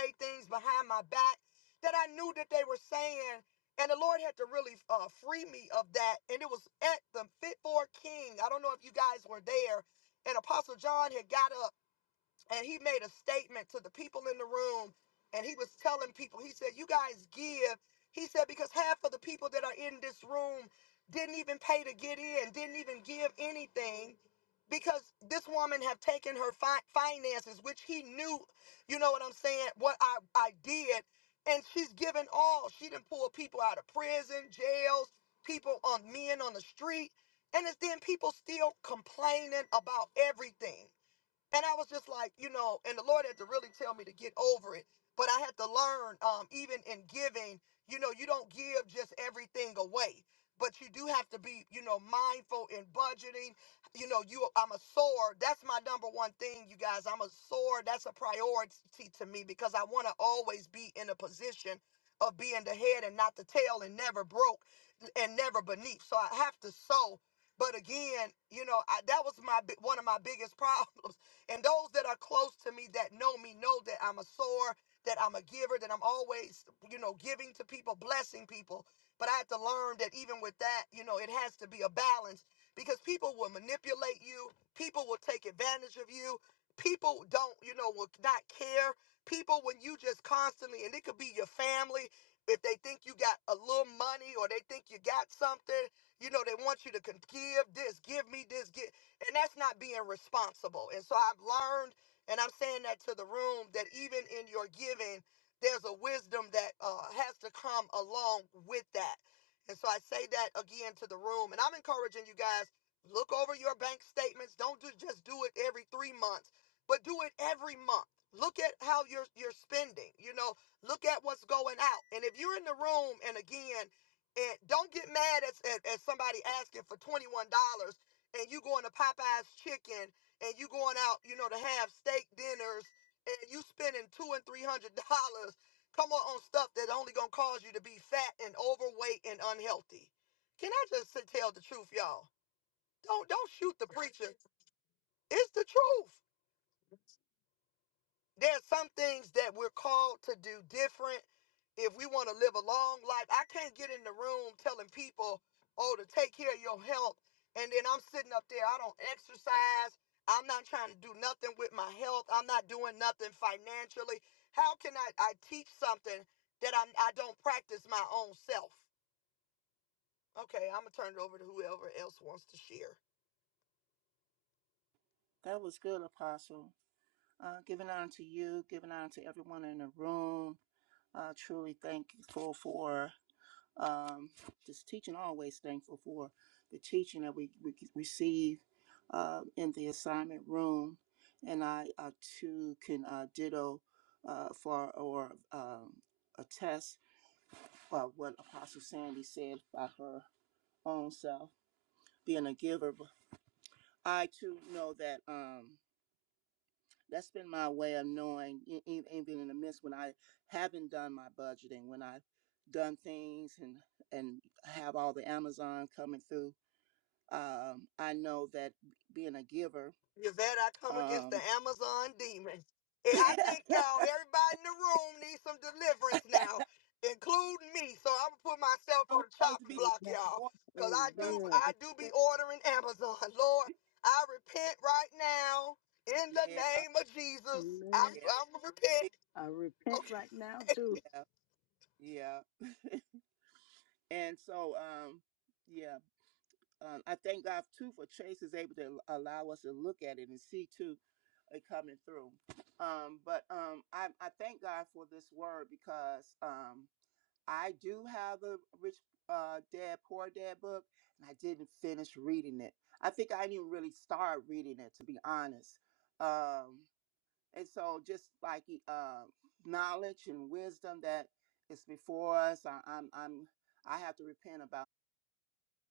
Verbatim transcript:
say things behind my back that I knew that they were saying. And the Lord had to really uh, free me of that. And it was at the Fit for a King. I don't know if you guys were there. And Apostle John had got up and he made a statement to the people in the room. And he was telling people, he said, you guys give. He said, because half of the people that are in this room didn't even pay to get in, didn't even give anything, because this woman have taken her fi- finances, which he knew, you know what I'm saying, what I, I did. And she's given all. She done pulled people out of prison, jails, people on men on the street. And it's then people still complaining about everything. And I was just like, you know, and the Lord had to really tell me to get over it. But I had to learn, um, even in giving, you know, you don't give just everything away. But you do have to be, you know, mindful in budgeting. You know, you I'm a sower. That's my number one thing, you guys. I'm a sower. That's a priority to me because I want to always be in a position of being the head and not the tail and never broke and never beneath. So I have to sow. But again, you know, I, that was my bi- one of my biggest problems. And those that are close to me that know me know that I'm a sower, that I'm a giver, that I'm always, you know, giving to people, blessing people. But I had to learn that even with that, you know, it has to be a balance because people will manipulate you. People will take advantage of you. People don't, you know, will not care. People, when you just constantly, and it could be your family, if they think you got a little money or they think you got something, you know, they want you to con- give this, give me this, give, and that's not being responsible. And so I've learned, and I'm saying that to the room, that even in your giving, there's a wisdom that uh, has to come along with that. And so I say that again to the room, and I'm encouraging you guys, look over your bank statements. Don't do, just do it every three months, but do it every month. Look at how you're you're spending, you know, look at what's going out. And if you're in the room, and again, and don't get mad at, at, at somebody asking for twenty-one dollars and you going to Popeye's Chicken and you going out, you know, to have steak dinners and you spending two and three hundred dollars, come on, on stuff that only gonna cause you to be fat and overweight and unhealthy. Can I just say- tell the truth, y'all? Don't don't shoot the preacher. It's the truth. There's some things that we're called to do different if we want to live a long life. I can't get in the room telling people, oh, to take care of your health, and then I'm sitting up there, I don't exercise, I'm not trying to do nothing with my health, I'm not doing nothing financially. How can I, I teach something that I'm, I don't practice my own self? Okay, I'm going to turn it over to whoever else wants to share. That was good, Apostle. Uh, giving honor to you, giving honor to everyone in the room. Uh, truly thankful for um, this teaching, always thankful for the teaching that we, we receive uh, in the assignment room. And I uh, too can uh, ditto uh, for or um, attest uh, what Apostle Sandy said by her own self, being a giver. I too know that. Um, That's been my way of knowing, e- e- even in the midst when I haven't done my budgeting, when I've done things and and have all the Amazon coming through. Um, I know that being a giver. Yvette, I come against the Um, Amazon demon. And I think y'all, everybody in the room needs some deliverance now, including me. So I'm gonna put myself on the supposed to chopping be block, y'all. Cause I do Amen. I do be ordering Amazon. Lord, I repent right now in the Yeah, name of Jesus. I'm Amen. yeah, I'm gonna repent. I repent Okay. right now too. yeah, yeah. And so, um, yeah, um, I thank God too for Chase is able to allow us to look at it and see too it coming through. Um, but um, I, I thank God for this word because um, I do have the Rich uh, Dad Poor Dad book, and I didn't finish reading it. I think I didn't even really start reading it, to be honest. Um, and so, just like uh, knowledge and wisdom that is before us, I, I'm I'm I have to repent about.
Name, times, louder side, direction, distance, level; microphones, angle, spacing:
voice 1, 0.0-1.4 1.8-3.4 3.8-9.8 10.3-11.7 12.5-14.9 15.3-17.8 18.1-20.7 21.1-24.2 24.7-31.0 31.5-35.1 35.4-37.1 37.5-40.9 41.5-44.8 45.2-47.6 47.9-50.2 50.6-61.8 62.2-64.6 65.0-67.2 67.6-71.1 71.5-74.7 75.0-78.8 79.2-82.4 82.8-86.4 86.8-88.9 89.3-92.1 92.5-95.9 96.2-98.9 99.2-101.9 102.3-105.2 105.6-109.2 109.7-112.7 113.0-116.4 116.9-118.0 118.3-120.5 120.8-123.9 124.4-127.9 128.3-130.1 130.4-132.9 133.3-135.5 136.0-140.0 140.6-142.3 143.0-144.3 145.3-146.1 148.4-151.2 151.8-155.4 155.8-157.1 157.5-159.9 160.3-164.2 164.5-166.2 166.6-168.7 170.4-172.9 220.2-222.6 223.0-226.6 227.0-230.4 230.8-233.7 234.0-235.7 236.1-237.6 237.9-239.1 239.9-240.0 240.7-240.8, left 19 dB, 45° left, 4.4 m, -36 dB
voice 2, 175.4-176.7 177.4-180.6 181.1-186.3 186.7-188.6 188.9-193.8 194.2-196.0 196.4-197.0 197.5-200.3 200.9-201.5 202.3-203.1 203.8-205.8 207.1-212.2 212.7-213.8 214.1-216.5 217.3-219.9 220.9-221.4 223.1-224.1 226.1-226.7 229.1-229.8 230.4-230.5 231.2-231.3 236.4-236.8 238.2-238.3 240.0-240.1 241.1-241.2 242.0-243.0 243.5-243.8 244.1-245.2 245.7-246.0 246.8-251.0 251.5-256.9 257.5-259.0 259.3-260.8 261.2-262.7 263.0-265.7 266.2-266.8 267.5-269.3 269.6-271.3 271.7-273.5 273.8-274.8, right 26 dB, 50° right, 3.7 m, -41 dB
voice 3, 229.8-230.2 230.8-231.7 232.0-232.1 237.5-238.2 239.4-241.0, left 16 dB, 65° left, 3.2 m, -41 dB
figure-of-eight pair, 90°, 20 cm